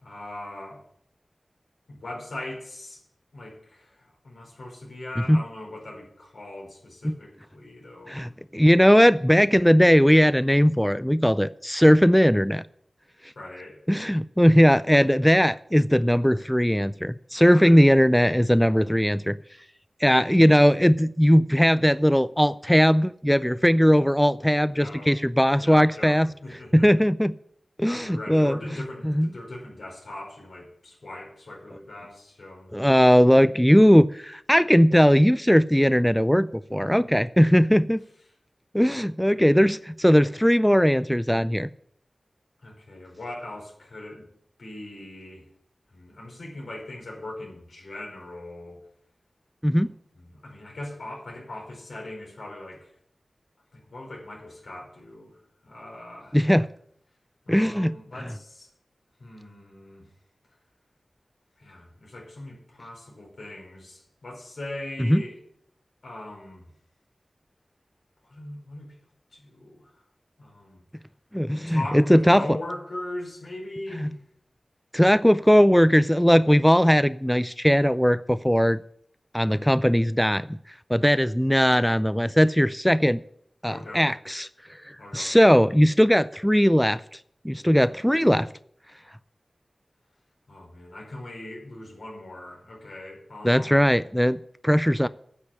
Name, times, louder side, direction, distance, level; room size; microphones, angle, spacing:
voice 1, 0.0-0.8 1.9-3.0 3.3-8.2 13.3-13.8 17.4-17.8 24.7-25.1 25.6-26.9 27.8-32.8 36.8-36.9 42.6-44.2 44.6-45.4 45.9-48.8 50.2-52.9 53.7-55.4 55.6-56.4 57.5-58.7 59.2-60.0 61.6-65.4 66.0-66.7 68.2-68.9 69.3-69.9 70.4-70.8 71.7-74.1 83.6-84.0 85.0-85.4 90.5-93.8, left 1 dB, 90° left, 4.9 m, -40 dB
voice 2, 8.1-12.6 13.9-19.4 20.0-26.3 26.7-27.3 27.8-28.6 29.0-29.3 32.7-38.0 38.7-41.7 49.6-49.9 56.3-56.7 57.5-57.9 65.0-65.2 71.3-72.4 74.0-74.1 74.9-78.8 79.3-80.6 80.9-83.2 83.6-84.5 84.8-87.0 87.4-88.5 93.4-95.1, equal, 5° left, 0.4 m, -19 dB
9.8 x 6.7 x 8.6 m
wide cardioid pair, 60°, 0 cm